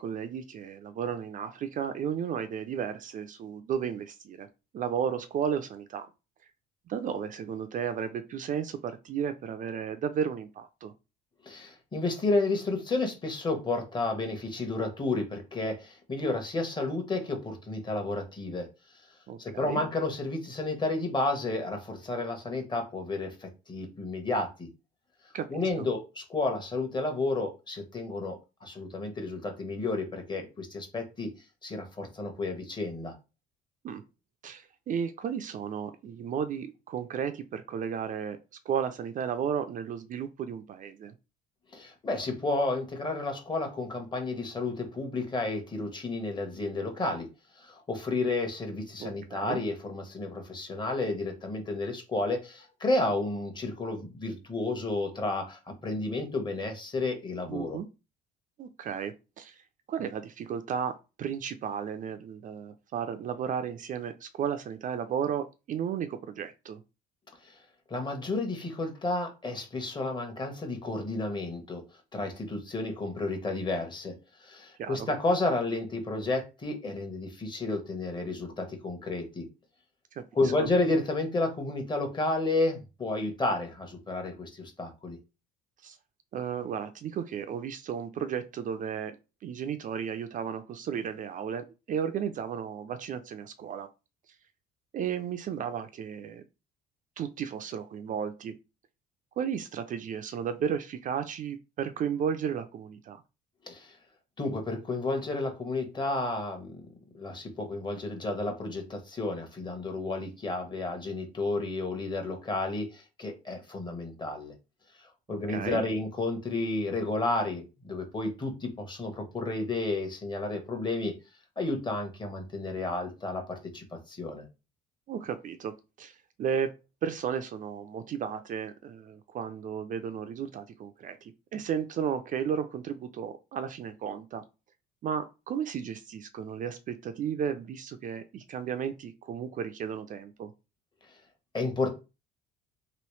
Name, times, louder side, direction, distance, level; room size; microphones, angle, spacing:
voice 1, 0.0-4.5 4.7-6.1 6.9-10.9 19.3-19.8 25.3-25.5 25.8-25.9 33.8-34.0 34.4-38.4 38.7-41.1 49.0-49.6 57.5-57.9 58.6-59.6 59.9-66.8 74.8-75.1 80.1-80.2 85.8-86.0 86.3-89.2 89.4-93.9 94.9-96.4 97.2-98.5 99.4-103.2 115.3-115.8 125.1-126.7 127.0-134.4 135.0-140.5, right 8 dB, 45° right, 0.4 m, -34 dB
voice 2, 11.4-18.7 19.4-24.7 25.5-31.3 31.6-33.1 41.7-47.3 47.6-57.8 67.4-67.5 67.9-71.8 72.1-74.1 74.4-79.4 80.3-85.2 103.6-104.0 104.4-106.8 107.1-114.5 115.3-121.1 121.6-124.5 141.5-141.9, left 2 dB, 25° left, 1.1 m, -31 dB
3.0 x 3.0 x 3.1 m
cardioid pair, 105°, 19 cm